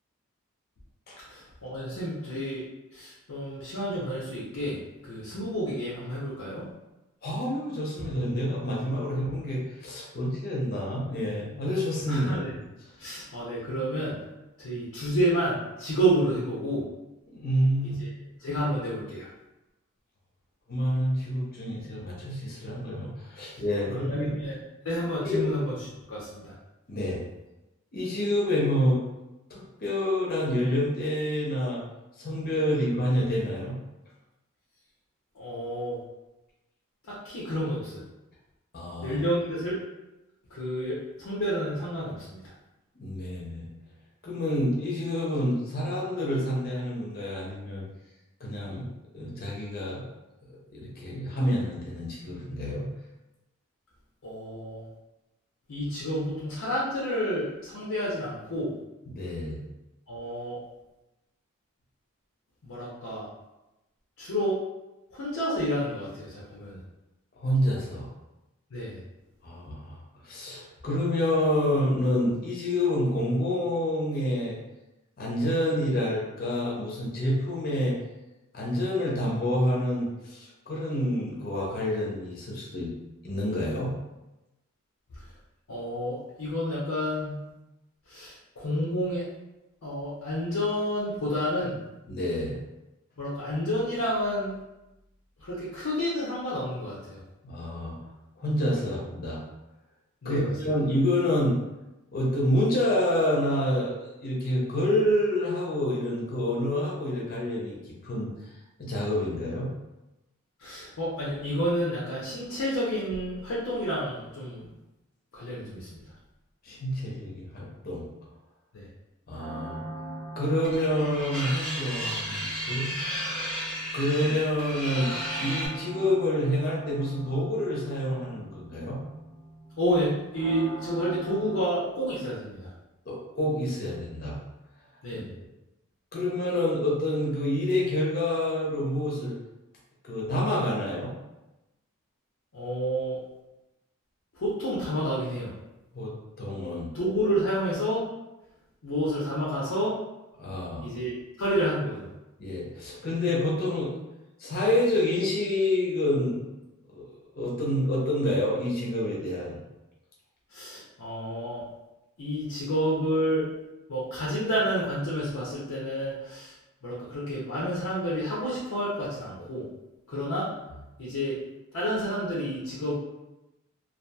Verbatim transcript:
어, 네, 선생님, 저희 좀 시간을 좀 보낼 수 있게 그 스무고개 게임 한번 해볼까요? 아유, 좋습니다. 내가 마지막으로 해본 게 언제였나? 예, 아주 좋습니다. 아, 네. 아, 네. 그러면 저희 주제만 직업으로 해보고 음, 이제 제가 한번 내볼게요. 많은 직업 중에 제가 맞출 수 있으란가요? 예, 그럼 네, 한번 이- 질문 한번 주실 것 같습니다. 네, 이 직업에 뭐 특별한 연령대나 성별이 관여되나요? 어, 딱히 그런 건 없어요. 아, 연령 뜻을 그 성별은 상관은 없습니다. 네네. 그러면 이 직업은 사람들을 상대하는 건가요? 아니면 그냥 어, 자기가 어, 이렇게 하면은 되는 직업인가요? 어, 이 직업은 보통 사람들을 상대하진 않고 네. 어, 뭐랄까 주로 혼자서 일하는 것 같아요. 잘 보면은. 혼자서. 네네. 아, 그러면은 이 직업은 공공의 안전이랄까 무슨 제품의 안전을 담보하는 그런 거와 관련이 있을 수도 있, 있는가요? 어, 이거는 약간 공공의 어, 안전보다는 네. 뭐랄까 안전이랑은 그렇게 크게는 상관없는 것 같아요. 아, 혼자서 한다. 네, 그러면 맞습니다. 이거는 어떤 문자나 이렇게 글하고 이런 그 언어하고 이런 관련이 깊은 작업인가요? 어, 아니요, 이거는 약간 신체적인 활동이랑 좀 관련이 좀 있습니다. 신체적인 활동. 네. 아, 그러면 활동. 그, 그러면은 이 직업을 행할 때 무슨 도구를 사용하는 건가요? 오, 네. 이 직업 할 때 도구가 꼭 있어야 됩니다. 또 꼭 있어야 된다. 네네. 그러면은 어떤 그 일의 결과로 무엇을 그 담아가나요? 어, 보통 담아가긴 해요. 보통은 도구를 사용해서 무엇을 담아가서 아, 이제 처리를 하는 거죠. 예. 근데 보통 사회적 인식은 어, 어떤 어떤가요? 이 직업에 대한. 어, 이 직업을 뭐 가진다는 관점에서 봤을 때는 뭐랄까 그렇게 많은 사람들이 하고 싶어 할 것 같진 않고 그러나 이제 다른 사람들이 이 직업을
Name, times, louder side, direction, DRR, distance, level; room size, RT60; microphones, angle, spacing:
voice 1, 1.2-2.6 2.9-6.7 12.1-12.5 13.0-14.2 14.6-16.8 18.0-18.1 18.4-19.3 23.4-23.5 23.9-25.7 26.1-26.5 35.3-36.0 37.1-38.0 39.0-39.8 40.5-42.5 54.2-54.8 55.7-58.7 60.1-60.6 62.6-63.3 64.2-64.6 65.1-66.8 68.7-69.0 85.7-87.4 88.1-89.3 89.8-91.8 93.2-94.6 95.4-97.2 100.2-100.5 110.6-114.7 115.3-116.0 118.7-118.9 129.8-132.7 135.0-135.3 142.5-143.2 144.3-145.5 146.9-148.0 148.8-150.0 150.8-152.1 160.5-161.6 162.2-163.5 163.9-166.5 166.8-169.7 170.1-170.5 171.0-171.4 171.7-173.0, equal, 90° left, -6 dB, 0.6 m, -30 dB
voice 2, 7.2-12.3 17.3-18.0 20.7-24.3 25.2-25.5 26.9-27.2 27.9-29.0 29.5-31.8 32.2-33.8 38.7-39.2 43.0-43.7 44.2-47.8 48.4-48.9 49.1-50.1 50.7-52.9 59.1-59.6 67.4-68.1 69.4-70.0 70.2-74.6 75.2-78.0 78.5-82.9 83.2-83.9 92.1-92.6 97.4-98.0 98.4-99.4 100.2-101.6 102.1-107.8 108.0-108.3 108.8-109.7 116.6-118.1 119.3-119.8 120.4-122.9 123.9-125.1 125.4-129.0 133.1-134.4 136.1-139.4 140.1-141.1 145.9-146.9 150.4-150.9 152.4-153.9 154.4-156.5 156.9-157.0 157.3-159.6, left 1 dB, 45° left, -4 dB, 0.5 m, -28 dB
sound 1, 119.3-131.6, right 1 dB, 65° right, 0.7 m, -42 dB
sound 2, 120.6-125.7, equal, 5° left, 0.6 m, -33 dB
2.8 x 2.3 x 2.2 m, 0.98 s
head